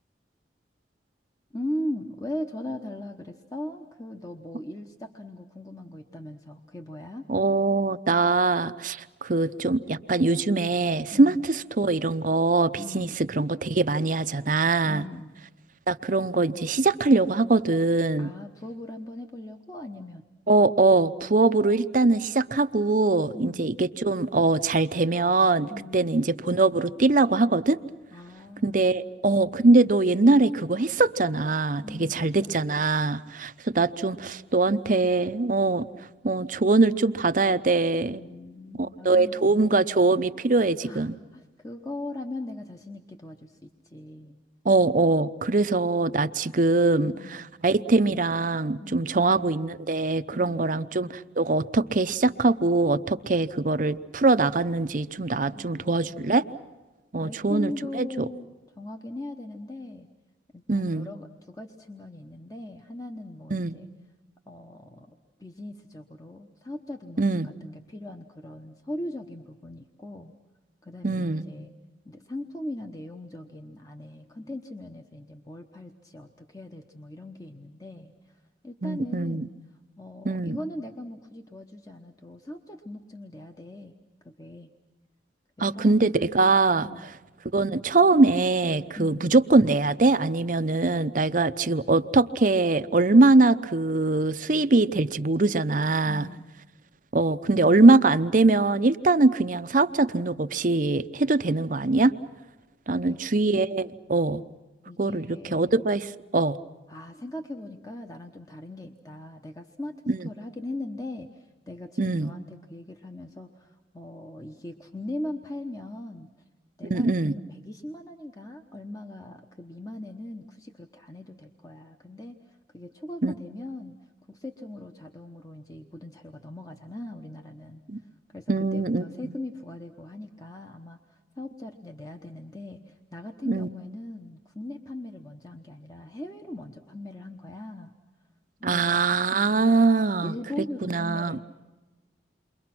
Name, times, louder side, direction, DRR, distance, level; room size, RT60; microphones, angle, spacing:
voice 1, 1.5-7.3 11.1-11.4 12.8-13.2 14.8-15.3 18.2-20.2 23.3-23.7 25.7-26.2 28.1-28.8 31.8-32.7 38.2-39.8 40.8-44.4 47.0-47.5 48.8-49.2 50.3-50.7 55.5-56.6 57.2-60.1 60.5-63.9 64.5-70.3 70.8-71.7 72.0-78.1 78.6-79.5 80.0-83.9 84.2-84.7 85.6-86.0 86.8-87.1 89.0-89.3 96.0-96.5 102.9-103.2 104.8-105.8 106.9-109.9 110.2-116.3 116.8-123.9 124.3-127.8 128.3-137.9 138.7-139.0 140.2-141.4, left 1 dB, 20° left, 4 dB, 1.1 m, -39 dB
voice 2, 7.3-13.1 13.4-15.0 15.9-18.3 20.5-27.8 28.6-35.9 36.2-38.2 39.0-41.1 44.6-56.4 57.1-58.3 60.7-61.1 63.5-63.8 67.2-67.5 71.0-71.4 78.8-79.5 80.2-80.6 85.6-86.9 87.5-96.3 97.1-102.1 102.9-104.4 105.0-106.1 106.3-106.6 110.1-110.2 112.0-112.3 116.9-117.3 123.2-123.3 127.9-128.0 128.5-129.0 133.5-133.7 138.6-140.3 140.8-141.4, right 3 dB, 45° right, 11 dB, 0.7 m, -22 dB
28.5 x 23.5 x 6.1 m, 1.2 s
head